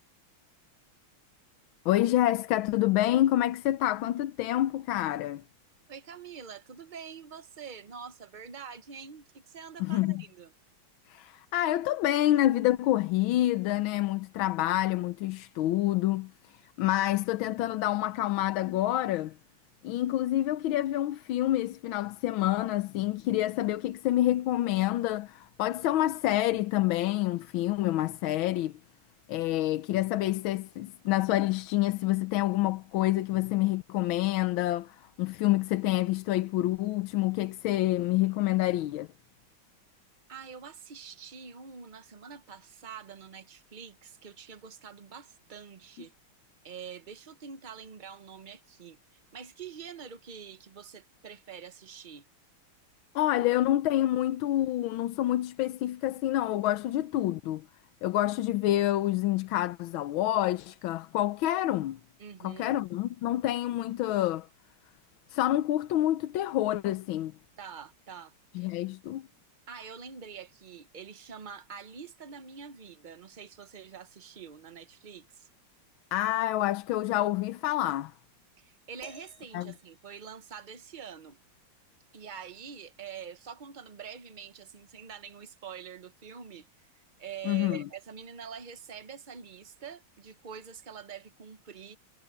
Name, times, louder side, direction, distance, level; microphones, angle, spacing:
voice 1, 1.8-5.4 9.8-10.2 11.1-19.3 19.8-28.7 29.3-39.1 53.1-57.6 58.0-62.0 62.4-64.5 65.3-67.3 68.5-69.3 76.1-78.1 79.5-79.7 87.5-87.8, left 14 dB, 80° left, 1.5 m, -27 dB
voice 2, 5.9-10.5 40.3-46.1 46.6-52.2 62.2-62.8 67.6-68.7 69.7-75.5 78.6-81.4 82.1-86.7 87.2-92.0, right 7 dB, 70° right, 0.4 m, -45 dB
sound 1, 79.0-80.9 82.6-82.7 83.5-83.7 84.6-84.7, equal, 30° right, 5.9 m, -55 dB
omnidirectional pair, 2.2 m